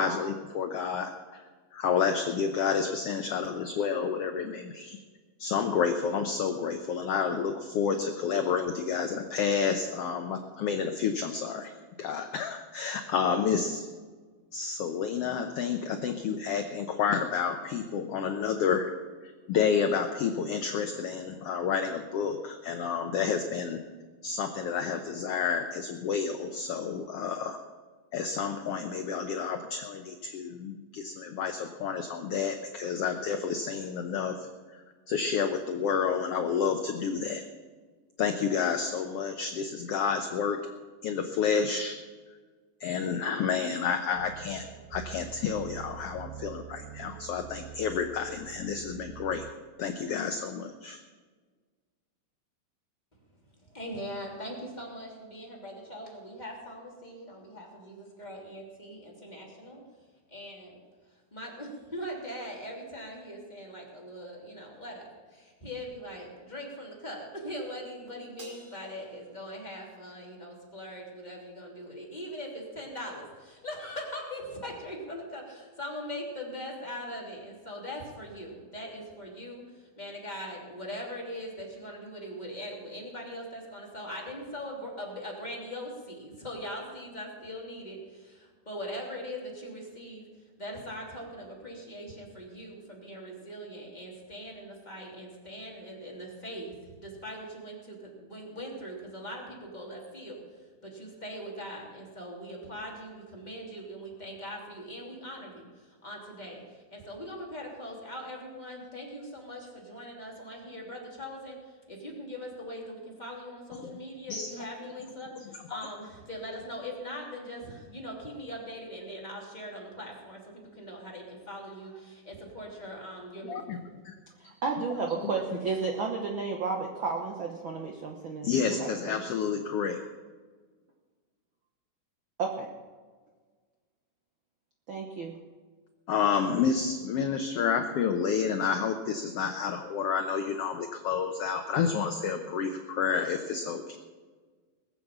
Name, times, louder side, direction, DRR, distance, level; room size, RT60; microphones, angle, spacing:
voice 1, 0.0-1.4 1.7-5.0 5.4-11.7 12.0-13.9 14.5-18.9 19.2-23.8 24.2-27.6 28.1-37.4 38.2-40.6 41.0-42.0 42.8-44.6 44.9-49.4 49.8-51.0 113.7-114.0 114.3-114.5 115.4-115.5 123.4-123.8 124.0-124.1 125.2-125.3 128.4-130.0 136.1-144.0, left 6 dB, 70° left, 6 dB, 1.5 m, -30 dB
sound 1, 44.1-49.5, right 11 dB, 80° right, 1.9 m, -45 dB
voice 2, 53.5-59.8 60.3-60.8 61.1-90.3 90.6-100.4 100.8-123.8, equal, 15° left, -2 dB, 2.9 m, -41 dB
Crash cymbal, 68.4-70.9, right 2 dB, 40° right, 3.3 m, -54 dB
voice 3, 124.4-128.5 128.8-129.2 132.4-132.7 134.9-135.4, right 4 dB, 60° right, 1 dB, 1.4 m, -32 dB
20.0 x 7.7 x 7.2 m, 1.4 s
omnidirectional pair, 3.5 m